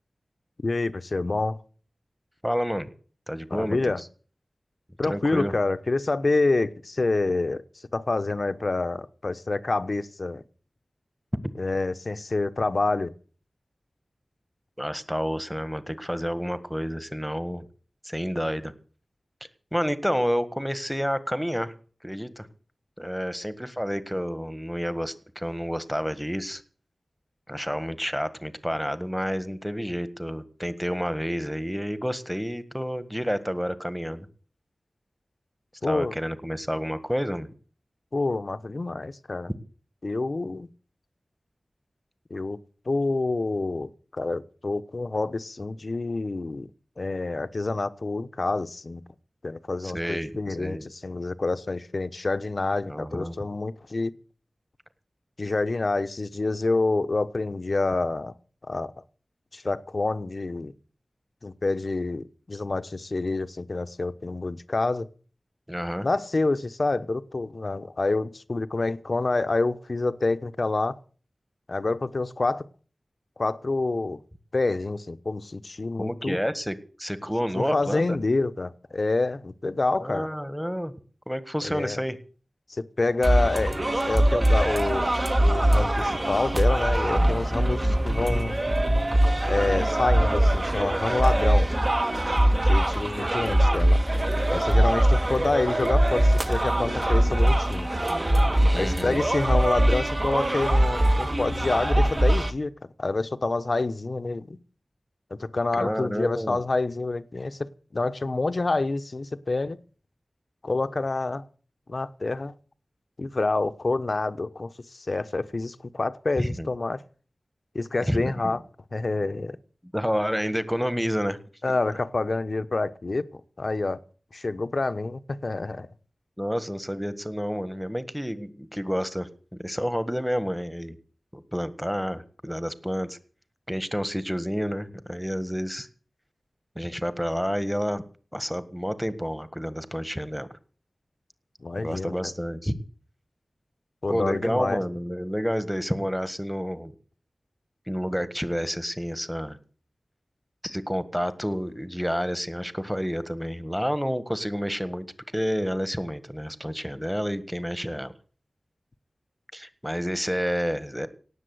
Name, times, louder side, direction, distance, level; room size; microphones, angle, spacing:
voice 1, 0.6-1.6 3.5-4.0 5.0-7.6 7.9-10.4 11.6-13.1 35.8-36.1 38.1-39.5 40.0-40.7 42.3-42.6 42.9-46.7 47.0-49.0 49.4-54.1 55.4-58.3 58.7-58.9 59.5-60.7 61.4-65.1 66.0-71.0 71.7-72.7 73.4-74.2 74.5-76.4 77.5-80.3 81.6-82.0 82.7-83.8 84.0-85.1 85.4-88.6 89.4-91.7 92.6-94.0 94.5-97.9 98.7-102.7 103.0-104.6 105.3-109.8 110.6-111.5 111.9-112.5 113.2-117.0 117.7-118.6 118.9-119.6 121.6-123.3 123.6-124.0 124.3-125.9 141.6-142.1 144.0-144.8, left 3 dB, 60° left, 1.0 m, -27 dB
voice 2, 2.4-2.9 3.3-4.1 5.0-5.5 14.8-17.6 18.0-18.7 19.7-21.7 22.0-22.5 23.0-26.6 27.5-34.3 35.8-37.5 49.8-50.3 50.6-50.9 52.9-53.3 65.7-66.1 76.0-78.2 80.0-80.9 81.3-82.2 98.7-99.1 105.7-106.6 116.4-116.7 118.0-118.6 119.9-121.4 126.4-131.0 131.3-133.2 133.7-135.9 136.7-138.0 138.3-140.5 141.8-142.8 144.1-146.9 147.9-149.6 150.6-155.1 155.3-158.1 159.5-161.1, equal, ahead, 1.6 m, -29 dB
sound 1, 83.2-102.5, right 1 dB, 35° right, 1.7 m, -22 dB
18.0 x 7.5 x 9.4 m
wide cardioid pair, 70°, 0 cm